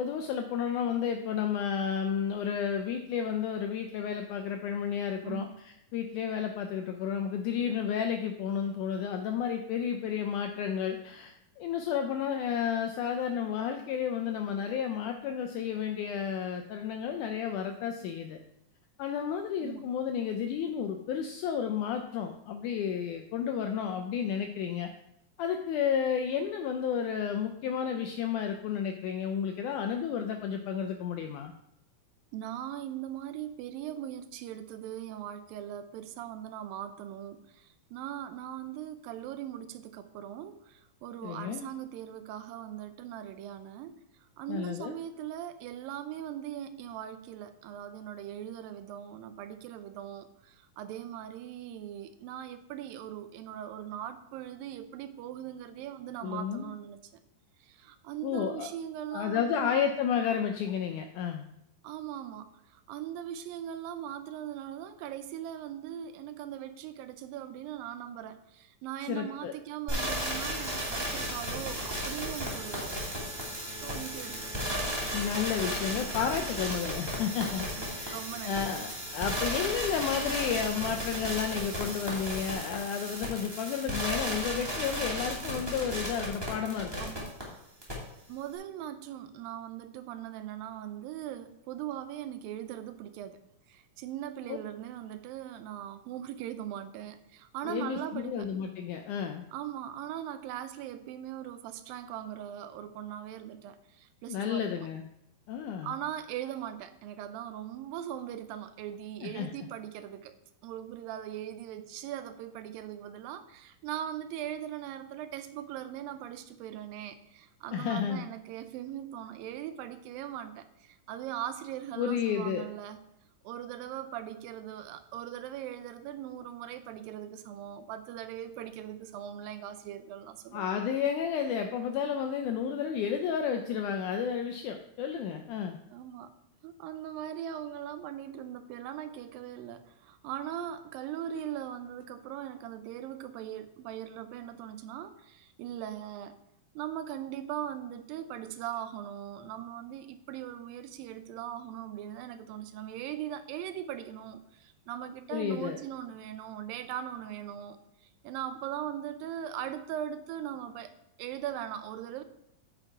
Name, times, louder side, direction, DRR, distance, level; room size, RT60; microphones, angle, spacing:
voice 1, 0.0-18.4 19.0-24.9 25.4-31.5 41.2-41.7 44.5-44.9 56.2-56.7 58.2-58.7 59.1-61.4 69.1-69.5 75.1-86.9 94.5-94.6 97.6-99.5 104.3-105.1 105.5-106.0 109.2-109.5 117.7-118.2 122.0-122.6 130.5-135.8 155.3-155.8, left 8 dB, 80° left, 5 dB, 1.8 m, -32 dB
voice 2, 32.3-44.0 44.4-57.0 57.6-59.9 61.8-73.0 73.8-74.9 77.8-78.9 87.0-87.3 88.3-93.4 93.7-98.5 99.5-104.9 105.8-110.3 110.6-123.0 123.4-130.7 135.9-146.4 146.8-160.9 161.2-162.2, right 11 dB, 80° right, 11 dB, 2.3 m, -40 dB
sound 1, 69.9-87.4 87.8-87.9, equal, 10° right, 1.5 m, -34 dB
9.2 x 5.4 x 4.6 m, 0.80 s
omnidirectional pair, 4.2 m